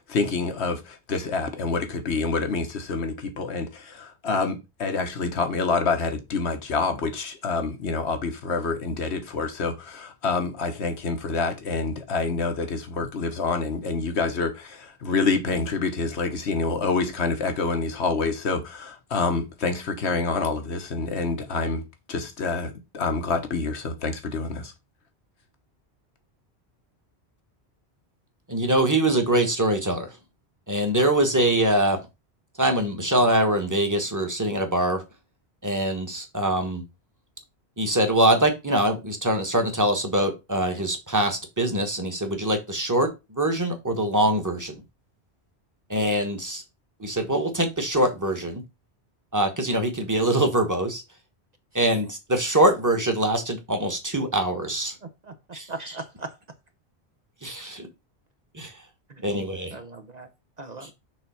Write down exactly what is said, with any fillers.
thinking of this app and what it could be and what it means to so many people. And um, it actually taught me a lot about how to do my job, which, um, you know, I'll be forever indebted for. So um, I thank him for that. And I know that his work lives on, and, and you guys are really paying tribute to his legacy, and it will always kind of echo in these hallways. So um, thanks for carrying on all of this. And, and I'm just, uh, I'm glad to be here. So thanks for doing this. And you know, he was a great storyteller. And there was a uh, time when Michelle and I were in Vegas, we were sitting at a bar, and um, he said, well, I'd like, you know, he's starting, starting to tell us about uh, his past business. And he said, would you like the short version or the long version? And we said, well, we'll take the short version, because, uh, you know, he could be a little verbose. And the short version lasted almost two hours. Anyway. I love that. I love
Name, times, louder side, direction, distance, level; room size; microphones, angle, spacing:
voice 1, 0.0-24.7, left 4 dB, 85° left, 1.5 m, -27 dB
voice 2, 28.5-30.1 30.7-32.0 32.6-35.0 35.6-36.8 37.8-44.8 45.9-46.6 47.0-48.6 49.3-51.0 51.7-54.9 55.5-55.7 57.4-57.9 58.5-58.7 59.2-59.8, right 1 dB, 15° right, 1.4 m, -23 dB
voice 3, 55.0-55.4 55.7-56.4 57.6-57.7 59.1-59.2 59.7-60.3 60.6-60.9, right 3 dB, 40° right, 0.9 m, -38 dB
6.3 x 3.7 x 5.7 m
omnidirectional pair, 1.1 m